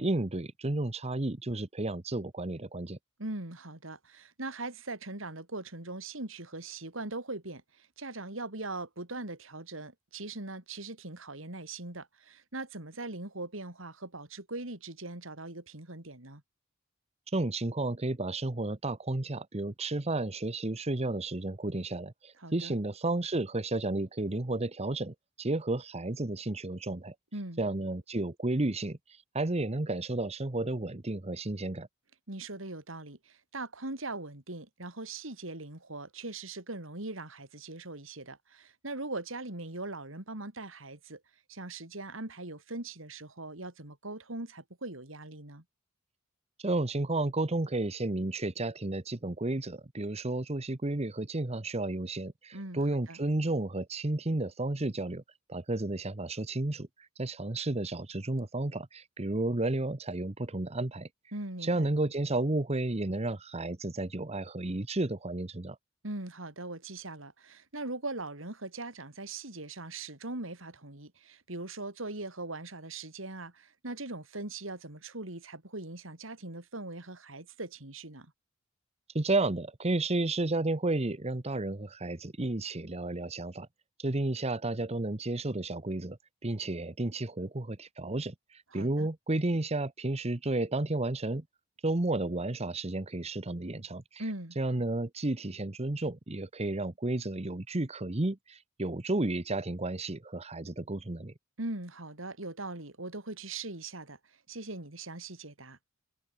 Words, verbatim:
应对、尊重差异，就是培养自我管理的关键。嗯，好的。那孩子在成长的过程中，兴趣和习惯都会变，家长要不要不断的调整？其实呢，其实挺考验耐心的。那怎么在灵活变化和保持规律之间找到一个平衡点呢？这种情况可以把生活的大框架，比如吃饭、学习、睡觉的时间固定下来，好的，提醒的方式和小奖励可以灵活的调整，结合孩子的兴趣和状态。这嗯。样呢，既有规律性，孩子也能感受到生活的稳定和新鲜感。你说的有道理，大框架稳定，然后细节灵活，确实是更容易让孩子接受一些的。那如果家里面有老人帮忙带孩子，像时间安排有分歧的时候，要怎么沟通才不会有压力呢？这种情况，沟通可以先明确家庭的基本规则，比如说作息规律和健康需要优先，嗯，多用好的，尊重和倾听的方式交流，把各自的想法说清楚，再尝试的找折中的方法，比如轮流采用不同的安排，嗯，这样明白。能够减少误会，也能让孩子在有爱和一致的环境成长。嗯，好的，我记下了。那如果老人和家长在细节上始终没法统一，比如说作业和玩耍的时间啊，那这种分歧要怎么处理才不会影响家庭的氛围和孩子的情绪呢？是这样的，可以试一试家庭会议，让大人和孩子一起聊一聊想法，制定一下大家都能接受的小规则，并且定期回顾和调整。比好的，如规定一下平时作业当天完成，周末的玩耍时间可以适当的延长。嗯。这样呢，既体现尊重，也可以让规则有据可依，有助于家庭关系和孩子的沟通能力。嗯，好的，有道理，我都会去试一下的。谢谢你的详细解答。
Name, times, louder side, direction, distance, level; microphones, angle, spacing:
voice 1, 0.0-3.0 17.3-27.1 27.6-31.9 46.6-55.2 55.5-61.1 61.6-65.8 79.1-83.7 84.0-91.4 91.8-94.2 94.6-101.3, right 2 dB, 30° right, 1.1 m, -32 dB
voice 2, 3.2-16.4 22.4-22.7 27.3-27.6 32.3-41.2 41.5-45.6 52.5-52.8 53.1-53.2 61.3-61.9 66.0-78.3 88.7-89.1 94.2-94.6 101.6-105.8, right 2 dB, 70° right, 3.8 m, -41 dB
head